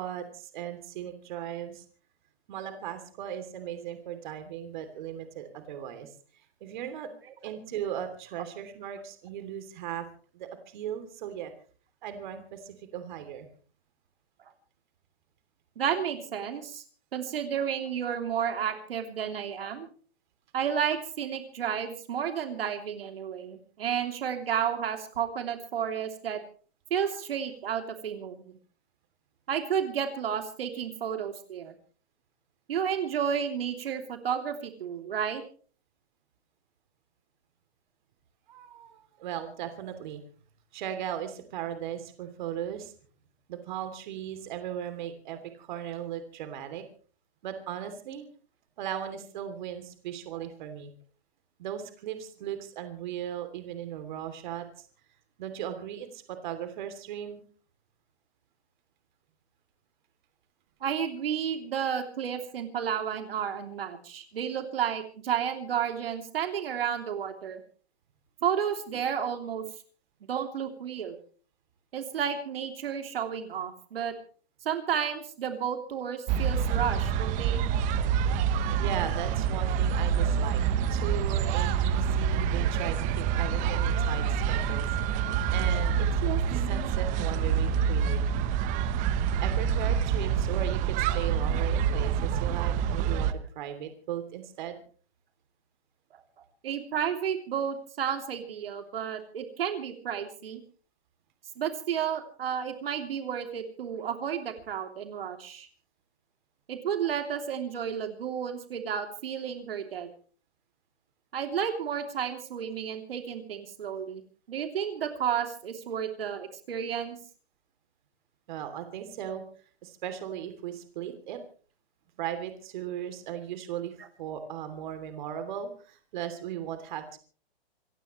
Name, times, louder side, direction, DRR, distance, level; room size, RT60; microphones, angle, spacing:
voice 1, 0.0-1.8 2.5-7.1 7.4-10.0 10.3-11.5 12.0-13.5 38.5-40.2 40.7-42.9 43.5-46.8 47.4-48.2 48.8-50.9 51.6-54.9 55.4-57.4 78.8-80.6 80.9-84.8 85.5-88.3 89.4-94.8 118.5-119.4 119.8-121.4 122.2-127.2, right 10 dB, 50° right, 8 dB, 3.0 m, -37 dB
voice 2, 15.8-16.8 17.1-19.9 20.5-26.4 26.9-28.6 29.5-31.7 32.7-35.4 60.8-67.6 68.4-69.6 70.3-71.2 71.9-74.1 74.6-77.6 96.6-100.6 101.6-105.7 106.7-110.1 111.3-114.2 114.5-117.2, right 8 dB, 65° right, 5 dB, 3.0 m, -32 dB
sound 1, 76.3-93.3, right 7 dB, 25° right, 1.0 m, -27 dB
27.5 x 15.5 x 3.2 m, 0.41 s
hypercardioid pair, 140°, 31 cm